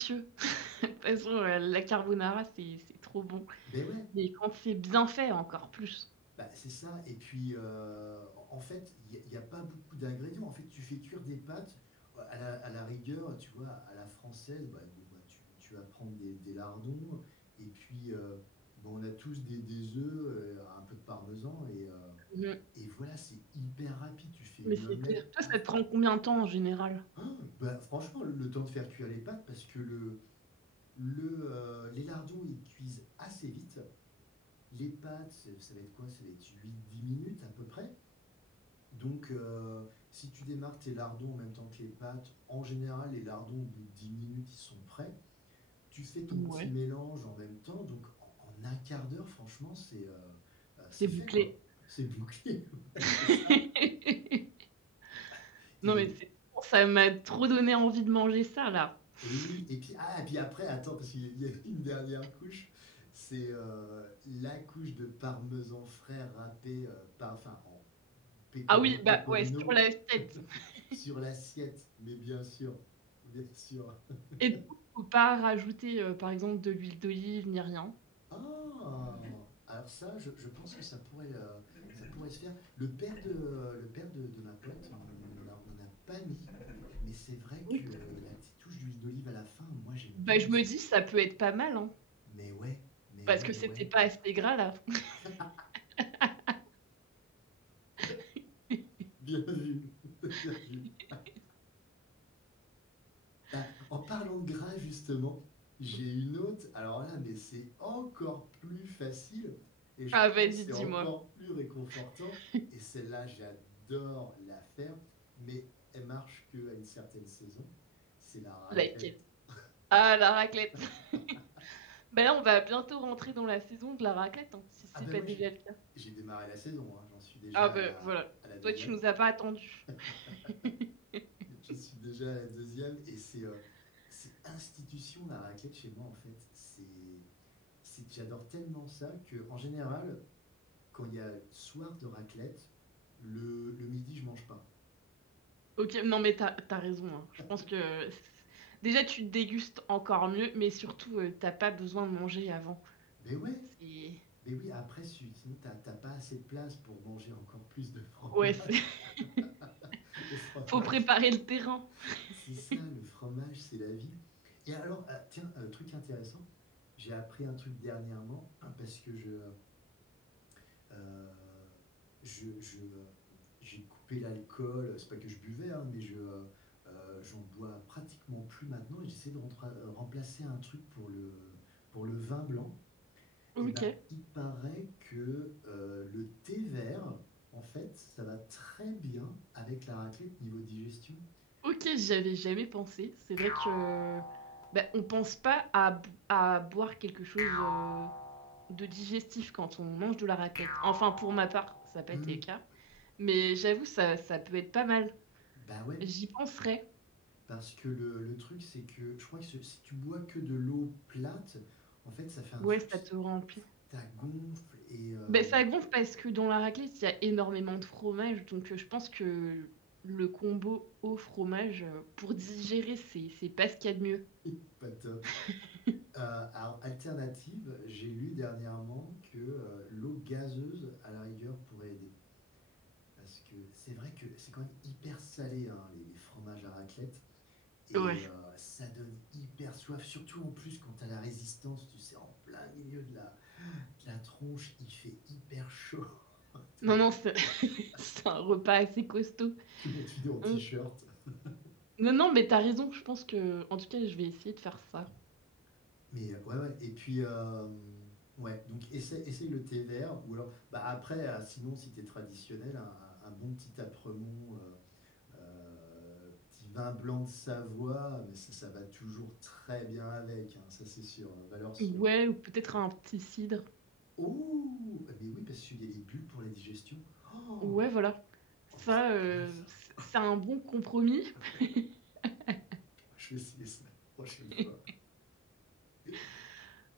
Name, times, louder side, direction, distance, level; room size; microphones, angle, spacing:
voice 1, 0.0-2.8 3.1-3.6 4.1-6.0 22.3-22.6 24.6-27.0 46.3-46.7 51.0-51.5 53.0-54.4 55.0-55.4 55.8-56.1 56.5-58.9 59.2-59.5 68.7-70.2 74.4-74.5 75.0-77.9 87.7-87.8 90.2-91.9 93.3-95.2 96.2-96.3 98.0-98.1 110.1-111.1 118.7-119.1 119.9-121.0 121.6-124.6 125.1-125.7 127.5-128.2 128.6-130.1 145.8-148.2 148.6-152.8 153.8-154.2 158.3-159.1 160.1-162.5 183.6-183.9 191.6-194.2 194.7-198.1 198.7-201.6 201.9-202.6 203.2-205.1 206.0-206.8 212.6-213.4 215.3-219.7 220.0-224.2 225.2-225.8 237.9-238.3 246.8-249.8 250.4-250.6 252.0-255.1 271.8-273.6 277.6-278.1 278.8-279.8 280.1-281.7 282.5-282.6 286.1-286.3 286.6-286.7, right 7 dB, 85° right, 0.4 m, -31 dB
voice 2, 3.7-4.1 6.3-18.4 18.8-22.2 22.7-25.6 27.2-30.2 31.0-33.9 34.7-37.9 38.9-45.1 45.9-51.5 51.9-53.5 55.3-56.1 59.2-67.8 68.5-69.7 70.7-72.8 73.2-74.4 78.3-86.5 87.0-90.6 92.3-92.8 93.1-93.9 95.1-95.3 98.0-98.1 99.2-99.9 100.2-101.2 103.5-105.4 105.8-109.6 110.0-112.4 112.7-115.0 115.4-115.6 115.9-117.7 118.2-119.0 119.5-119.7 124.9-125.4 125.9-128.1 128.4-128.9 129.9-130.0 130.4-130.5 131.5-133.6 134.1-137.2 137.8-140.2 140.9-142.7 143.2-144.6 153.2-153.6 154.4-158.8 160.0-160.9 161.9-164.2 164.4-166.4 167.0-169.5 170.6-171.8 172.2-173.8 174.1-182.7 183.2-183.3 183.6-187.2 187.5-191.2 202.1-202.4 205.5-206.0 207.5-213.0 213.9-215.6 224.8-225.3 226.1-232.1 233.2-237.1 237.5-246.9 249.8-251.5 256.1-272.1 274.2-277.8 278.7-280.1 283.1-283.8 284.2-284.8 286.0-286.4, left 2 dB, 80° left, 1.0 m, -43 dB
sound 1, 77.2-77.3 78.6-80.0 80.5-83.7 84.4-88.4, left 1 dB, 45° left, 0.8 m, -52 dB
sound 2, 193.4-195.0 197.4-199.0 200.5-202.1, left 3 dB, 20° left, 0.4 m, -39 dB
4.6 x 2.7 x 2.5 m
head